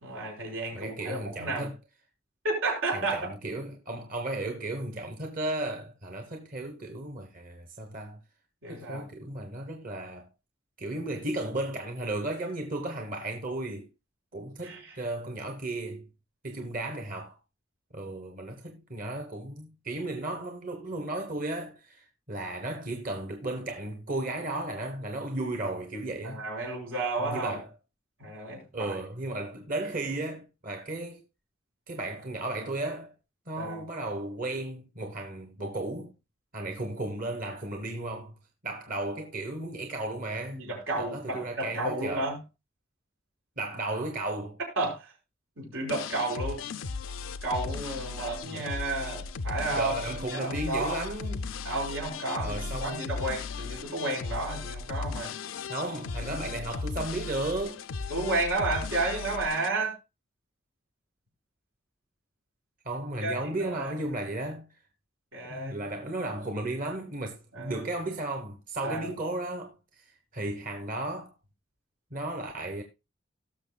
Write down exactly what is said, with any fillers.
Ngoài thời gian Mà cái cũng kiểu khoảng Hương một Trọng thích, năm. Hương Trọng kiểu ông ông phải hiểu kiểu Hương Trọng thích á, là nó thích theo kiểu mà sao ta, Để thích theo sao? kiểu mà nó rất là kiểu giống như là chỉ cần bên cạnh là được á, giống như tôi có thằng bạn tôi cũng thích ờ, con nhỏ kia, cái chung đám đại học, ừ, mà nó thích con nhỏ đó cũng kiểu giống như nó, nó luôn, luôn nói tôi á là nó chỉ cần được bên cạnh cô gái đó là nó là nó vui rồi kiểu vậy á. Thằng nào nghe loser quá Nhưng ha. mà Thằng nào nghe thất ừ, bại. nhưng mà đến khi á mà cái cái bạn con nhỏ bạn tôi á nó À, bắt đầu quen một thằng bộ cũ, thằng này khùng khùng lên làm khùng làm điên đúng không, đập đầu cái kiểu muốn nhảy cầu luôn mà. gì đập Đợt đó cầu, tụi tôi đập ra đập can quá cầu luôn trời, hả? đập đầu cái cầu. Tự đập cầu luôn. Cầu lẫn nha. Phải Trời không? ơi, khùng Dạ làm không điên dữ có. lắm. Không, dạ không có. Rồi xong Có gì đâu quen, tự nhiên tôi có quen đó nhưng không có mà. không, thằng đó bạn đại học tôi xong biết được. Tôi có quen đó mà, chơi với nó mà. Không mà Chơi do không biết với nó nó mà. nói chung là vậy đó, là Ok. đập nó làm khùng làm điên lắm, nhưng mà được À, cái ông biết sao không, sau cái biến sao? cố đó thì thằng đó nó lại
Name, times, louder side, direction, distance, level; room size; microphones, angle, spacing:
voice 1, 0.0-1.7 2.4-3.2 8.6-9.0 14.6-14.8 26.2-27.6 28.2-28.9 29.3-29.4 33.6-33.8 40.5-42.4 44.8-45.1 45.6-46.6 47.4-51.0 51.6-55.3 56.2-56.6 58.1-60.0 63.2-63.9 65.3-65.9 67.5-67.8 68.8-69.1, right 2 dB, 85° right, 4.9 m, -32 dB
voice 2, 0.7-1.8 2.9-8.2 8.7-10.3 10.8-13.9 14.3-16.1 16.4-17.4 17.9-26.4 27.2-27.7 28.7-31.2 31.9-33.1 33.5-36.1 36.5-38.3 38.6-40.7 41.0-42.3 43.6-44.6 48.5-48.7 49.7-51.5 52.4-53.0 55.7-57.8 62.8-64.7 65.5-71.3 72.1-72.8, right 2 dB, 45° right, 1.2 m, -34 dB
sound 1, 45.9-59.7, left 4 dB, 80° left, 0.5 m, -36 dB
18.5 x 6.6 x 2.3 m
head